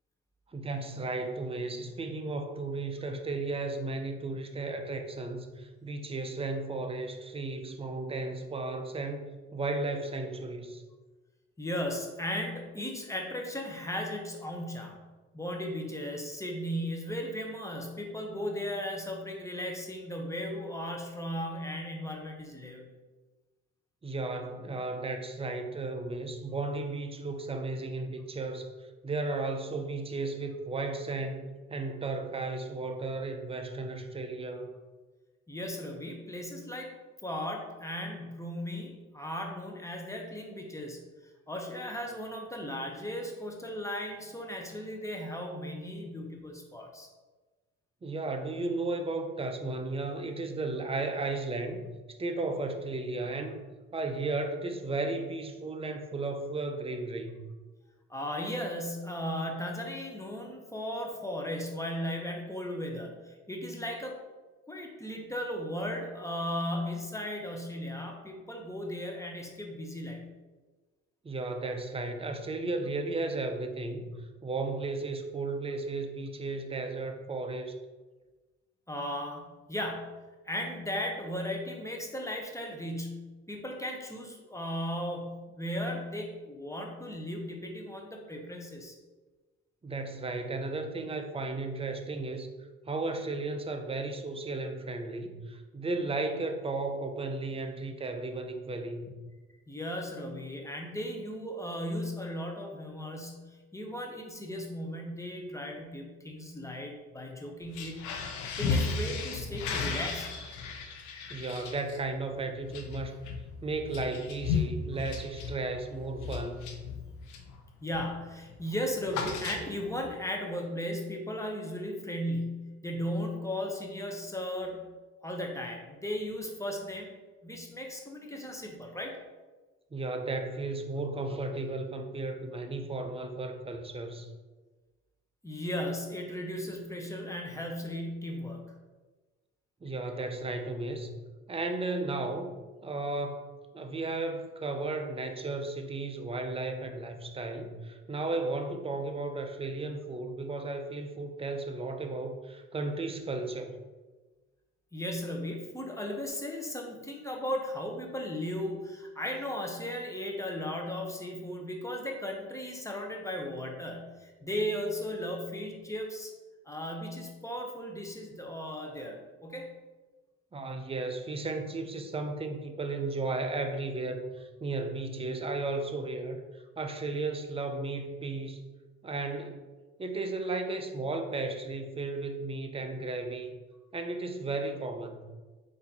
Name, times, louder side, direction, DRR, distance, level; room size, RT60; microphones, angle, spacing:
voice 1, 0.5-10.8 24.0-28.7 29.0-34.7 48.0-51.8 52.1-53.6 53.9-57.4 71.2-77.8 89.8-92.5 92.9-99.2 111.3-113.2 113.6-116.7 129.9-134.3 139.8-141.2 141.5-142.6 142.8-143.5 143.7-153.8 170.5-176.4 176.8-178.6 179.0-179.6 180.0-183.5 183.9-185.3, right 3 dB, 20° right, 6 dB, 0.5 m, -34 dB
voice 2, 11.6-15.1 15.3-22.9 35.5-36.9 37.2-41.0 41.5-47.1 58.1-64.2 64.7-70.3 78.9-80.2 80.5-88.9 99.7-108.1 108.6-110.3 117.8-124.9 125.2-127.1 127.4-129.2 135.4-138.8 154.9-166.3 166.7-169.7, equal, 10° left, 1 dB, 0.8 m, -36 dB
sound 1, 107.6-117.6 117.9-118.2 118.5-120.0, left 5 dB, 85° left, 0.6 m, -35 dB
4.1 x 2.7 x 4.1 m, 1.3 s
cardioid pair, 75°, 29 cm